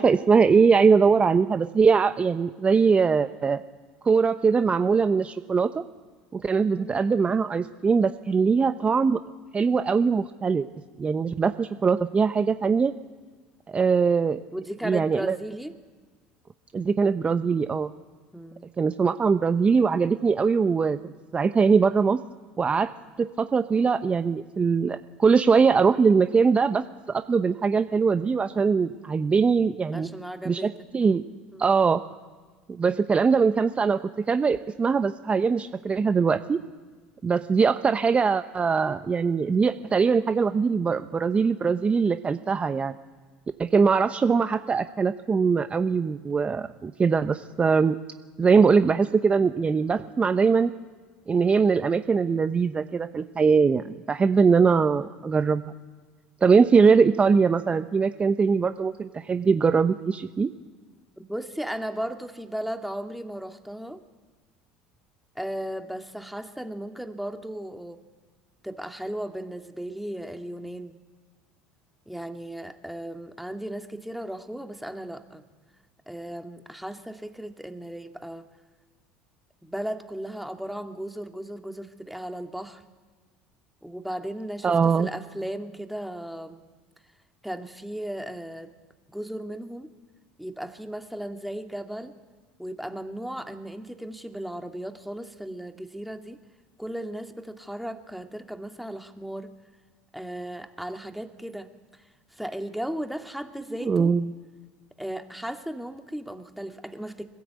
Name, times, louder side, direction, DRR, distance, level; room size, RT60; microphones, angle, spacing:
voice 1, 0.0-3.6 4.0-5.8 6.3-9.2 9.5-10.7 11.0-12.9 13.7-14.4 14.8-15.4 16.7-17.9 18.8-22.2 22.6-22.9 23.2-30.1 30.4-31.2 31.6-32.0 32.7-36.6 37.2-42.9 43.6-48.0 48.4-50.7 51.3-55.6 56.4-60.5 84.6-85.1 103.8-104.3, right 5 dB, 25° right, 10 dB, 0.9 m, -22 dB
voice 2, 14.5-15.8 18.3-18.7 29.9-30.9 31.5-31.8 61.2-64.0 65.4-68.0 68.6-71.0 72.1-75.4 76.1-78.5 79.6-82.8 83.8-86.6 87.4-88.7 89.1-89.9 90.4-92.2 92.6-96.4 96.8-99.5 100.1-102.0 102.3-104.2 105.0-107.3, right 1 dB, ahead, 6 dB, 2.1 m, -36 dB
25.0 x 16.0 x 8.3 m, 1.4 s
hypercardioid pair, 70°, 4 cm